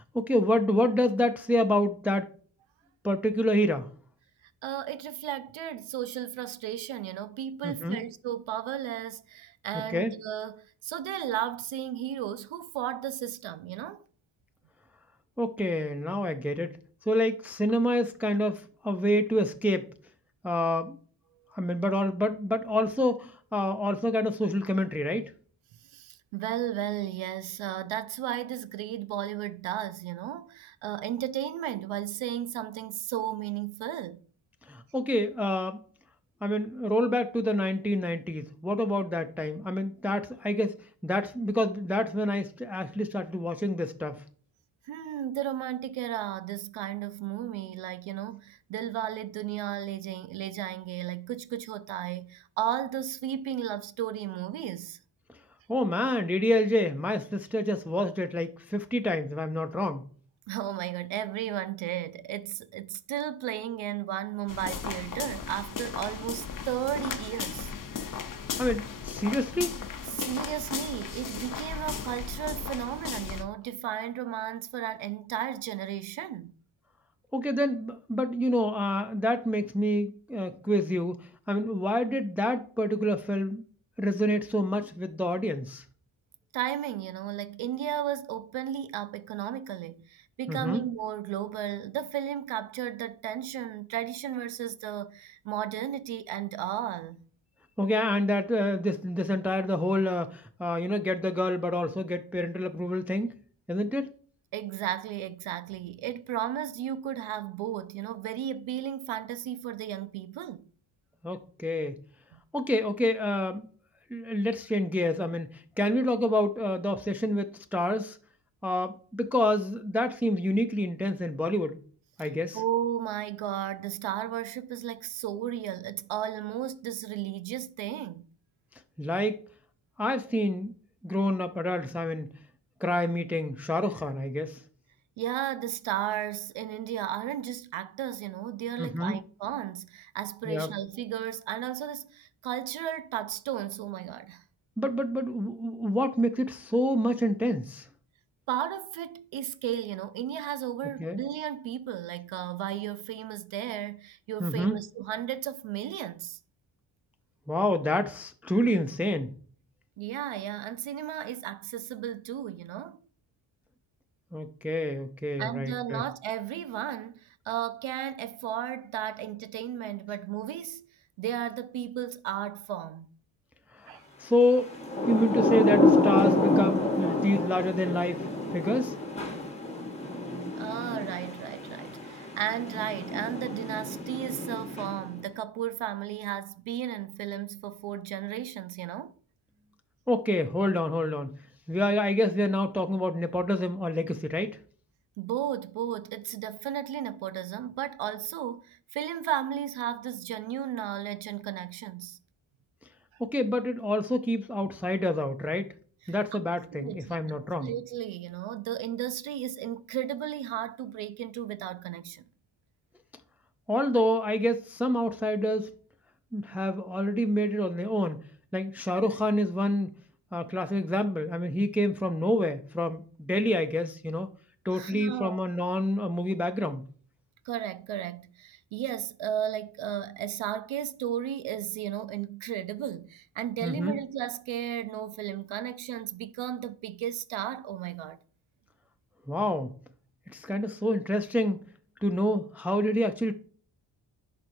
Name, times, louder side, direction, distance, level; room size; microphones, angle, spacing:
voice 1, 0.0-2.3 3.0-3.9 7.6-8.0 9.9-10.1 15.4-16.8 17.1-19.9 20.4-21.0 21.5-25.3 34.7-35.8 36.4-40.8 41.0-44.2 55.7-60.0 68.6-69.8 77.3-83.6 84.0-85.8 90.5-90.8 97.8-103.3 103.7-104.1 111.2-112.0 112.5-113.7 114.1-118.2 118.6-121.8 122.2-122.6 129.0-129.4 130.0-130.7 131.0-132.3 132.8-134.6 138.8-139.2 140.5-140.7 144.8-147.9 151.0-151.2 154.4-154.8 157.5-159.3 164.3-166.0 173.7-174.7 175.0-178.3 178.5-178.9 190.1-191.3 191.7-194.6 203.2-205.7 206.1-207.7 213.7-215.7 216.3-218.2 218.5-219.9 220.3-224.3 224.6-226.8 233.6-234.0 239.3-239.7 240.3-241.6 242.0-243.3, left 1 dB, 5° right, 0.3 m, -28 dB
voice 2, 4.6-14.0 25.9-34.2 44.9-55.0 60.5-67.7 70.1-76.5 86.5-97.2 104.5-110.7 112.3-112.4 122.5-128.2 135.2-144.4 148.5-156.4 160.0-163.0 165.4-170.9 171.2-173.1 173.9-174.0 180.6-189.2 195.2-202.2 206.1-206.4 206.7-212.2 224.7-225.4 227.5-238.2, right 12 dB, 85° right, 0.6 m, -34 dB
sound 1, 64.5-73.4, left 7 dB, 45° left, 0.8 m, -36 dB
Thunder / Rain, 174.7-185.2, left 2 dB, 15° left, 1.2 m, -28 dB
11.0 x 4.4 x 2.6 m
wide cardioid pair, 140°, 46 cm